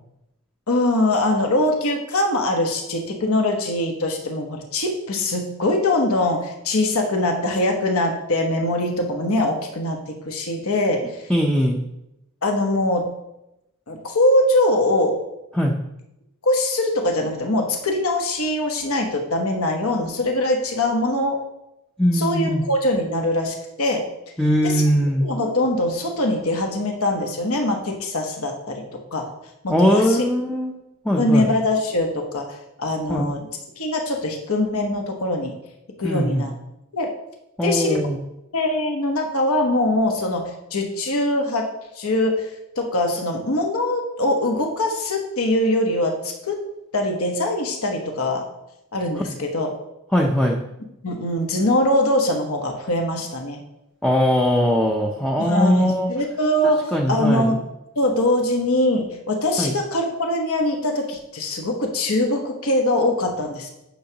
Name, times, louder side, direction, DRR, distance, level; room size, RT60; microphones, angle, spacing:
voice 1, 0.7-10.0 10.2-11.2 12.4-13.1 13.9-15.1 16.4-21.4 22.1-24.0 24.6-24.7 25.2-28.8 29.1-29.2 29.6-30.2 31.2-33.5 33.8-35.5 36.0-36.5 36.9-37.1 37.6-38.0 38.5-41.6 42.0-42.5 42.8-46.6 46.9-48.4 48.9-49.7 51.0-53.6 55.4-57.6 58.0-63.7, left 1 dB, 70° left, 2 dB, 1.1 m, -22 dB
voice 2, 11.3-11.8 15.5-15.8 22.0-22.6 24.4-25.3 29.7-30.7 31.0-31.5 33.1-33.3 36.0-36.5 37.6-38.2 49.3-49.4 50.1-50.6 54.0-56.1 56.9-57.6 59.6-59.7, equal, 5° left, -1 dB, 0.5 m, -20 dB
10.0 x 6.1 x 2.9 m, 0.88 s
head